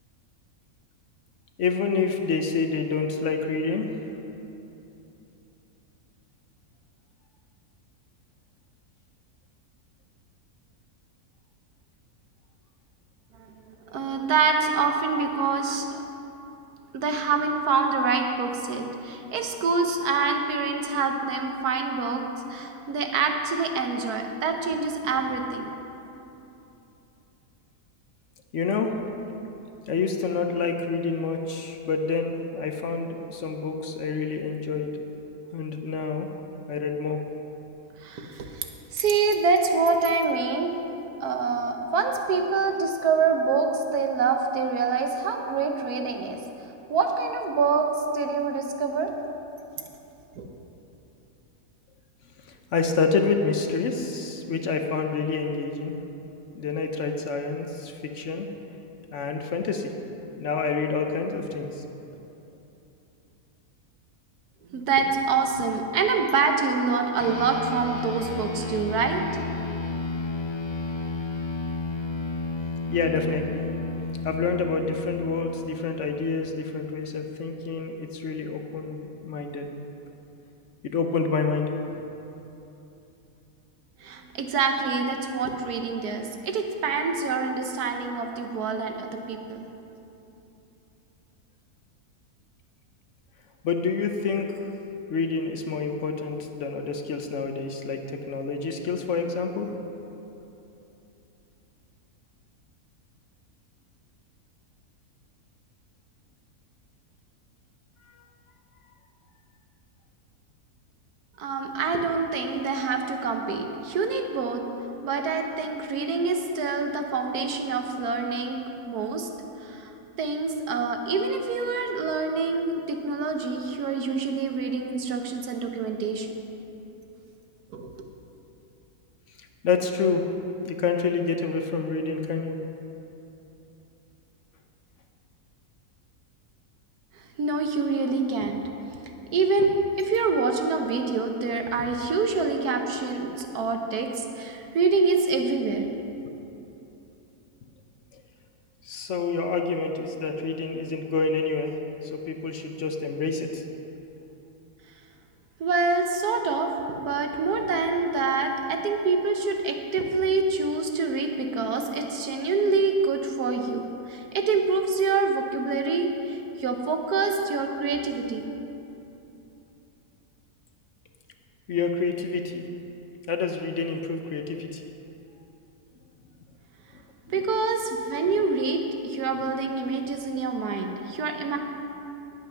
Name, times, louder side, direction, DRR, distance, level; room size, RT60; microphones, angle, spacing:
voice 1, 1.6-3.9 28.5-28.9 29.9-35.0 35.5-36.3 36.7-37.2 52.7-55.9 56.5-58.5 59.1-59.9 60.4-61.7 72.9-73.7 74.2-79.7 80.9-81.7 93.6-94.5 95.1-99.7 129.6-130.2 130.6-132.6 148.1-148.2 148.8-151.7 152.0-153.6 171.7-172.7 173.3-174.8, left 4 dB, 60° left, 5 dB, 1.0 m, -28 dB
voice 2, 13.9-16.1 16.9-22.2 22.5-25.7 38.0-38.6 38.9-40.7 41.2-46.4 46.9-47.9 48.1-49.1 50.4-50.5 64.7-69.2 84.0-89.6 111.4-114.6 115.0-118.6 118.9-119.3 119.6-119.9 120.2-126.3 127.7-127.9 137.4-138.6 139.3-146.0 155.6-168.5 177.3-181.6, right 4 dB, 85° right, 5 dB, 1.4 m, -26 dB
sound 1, 67.2-76.9, left 3 dB, 40° left, 0.3 m, -32 dB
10.5 x 8.9 x 5.7 m, 3.0 s
omnidirectional pair, 1.6 m